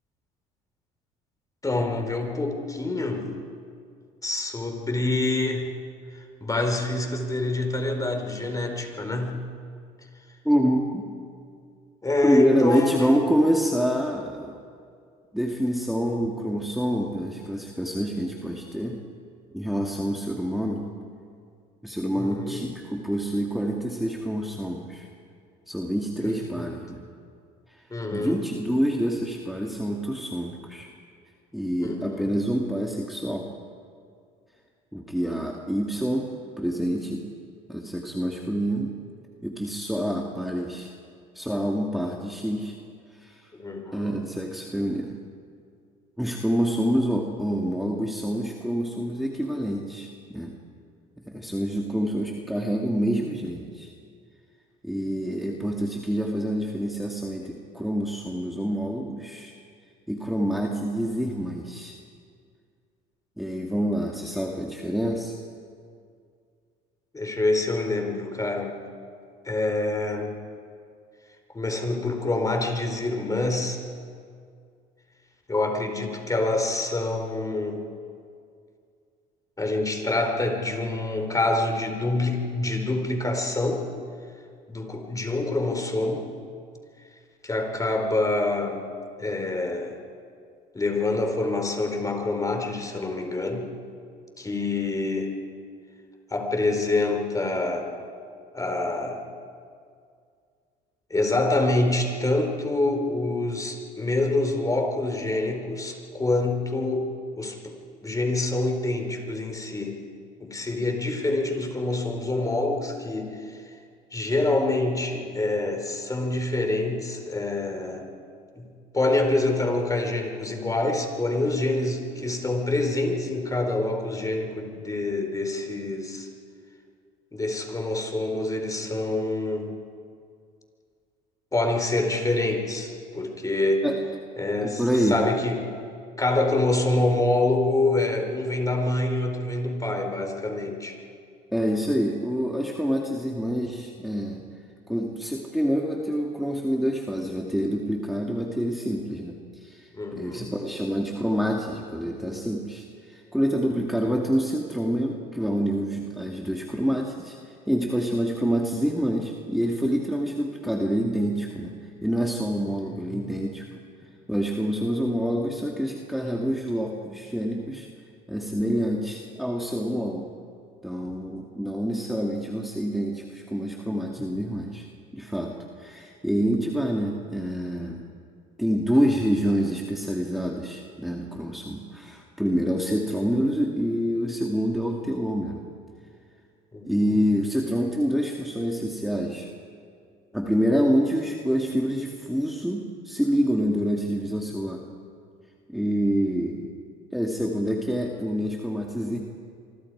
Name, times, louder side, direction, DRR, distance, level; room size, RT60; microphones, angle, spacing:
voice 1, 1.6-3.3 4.2-5.8 6.1-9.5 12.0-13.0 22.1-22.6 26.2-26.7 27.9-28.4 31.8-32.3 43.5-44.2 67.1-68.7 69.4-70.4 71.5-73.8 75.5-77.8 79.6-83.8 84.7-86.3 87.4-88.9 89.2-90.0 90.7-93.7 94.4-95.3 96.3-97.9 98.5-99.2 101.1-107.1 107.4-107.7 108.0-110.0 110.4-113.6 114.1-118.1 118.5-126.3 127.3-129.7 131.5-133.9 134.4-135.6 136.2-141.0 149.9-150.5 163.1-163.3 186.7-187.0, left 2 dB, 20° left, 3 dB, 4.5 m, -26 dB
voice 2, 10.4-11.0 12.2-14.6 15.3-19.0 19.5-20.9 21.8-25.1 25.7-27.0 27.7-27.9 28.1-30.9 31.5-33.5 34.9-37.3 37.7-38.9 39.4-40.9 41.3-42.8 43.1-43.5 43.9-45.2 46.2-50.5 51.3-53.9 54.8-59.5 60.1-62.0 63.4-65.3 133.8-134.0 134.6-135.2 141.5-144.4 144.9-163.7 164.3-167.9 168.3-170.3 170.8-174.9 175.1-178.0 178.6-185.6 186.8-189.5 190.3-194.8 195.7-196.7 197.1-199.2, equal, ahead, 0 dB, 2.3 m, -27 dB
27.0 x 24.0 x 5.0 m, 2.2 s
supercardioid pair, 80°, 19 cm